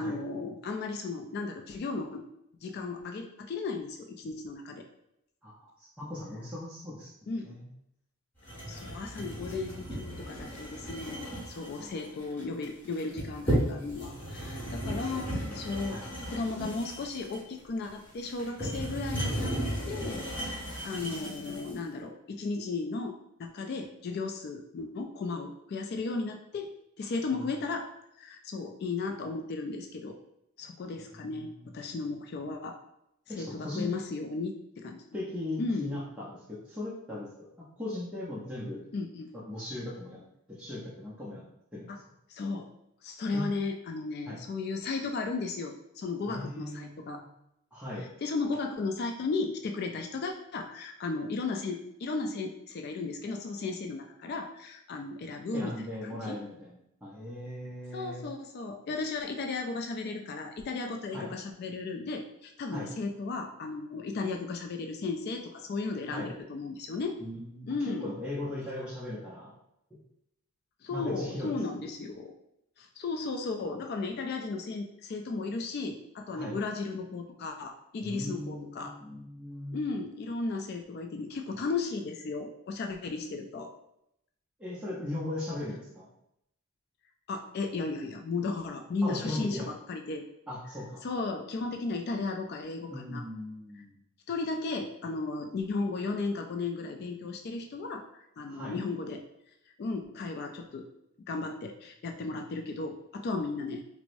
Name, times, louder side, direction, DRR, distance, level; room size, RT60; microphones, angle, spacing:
voice 1, 0.0-2.2 2.6-4.8 7.3-7.5 8.7-16.0 16.3-19.6 19.9-23.1 23.4-26.7 27.0-27.9 28.2-30.2 30.6-32.7 33.4-35.0 35.6-35.9 38.9-39.3 41.9-42.0 42.3-42.7 43.0-47.2 48.2-55.7 56.0-56.4 57.9-67.1 67.7-68.1 70.8-72.3 72.8-78.9 79.7-83.7 87.3-90.2 91.0-93.3 94.3-99.2 99.8-100.9 101.3-103.8, left 3 dB, 50° left, 4 dB, 0.3 m, -35 dB
voice 2, 5.8-7.1 7.4-7.7 11.8-12.0 15.4-15.6 15.9-16.1 27.3-27.4 31.1-31.8 33.3-33.9 35.1-38.9 39.3-40.2 40.5-41.4 41.7-41.9 43.3-43.5 44.3-44.4 46.3-47.2 47.7-48.1 55.5-58.2 61.1-61.3 62.7-62.9 66.1-66.3 67.2-67.7 68.0-69.5 70.9-71.6 76.3-76.6 78.0-79.8 84.6-86.1 89.0-89.7 90.5-91.0 92.9-94.0 98.5-98.8, left 1 dB, 5° right, -8 dB, 0.5 m, -38 dB
sound 1, 8.4-21.8, right 1 dB, 10° left, 1.3 m, -35 dB
4.5 x 2.0 x 2.5 m, 0.81 s
head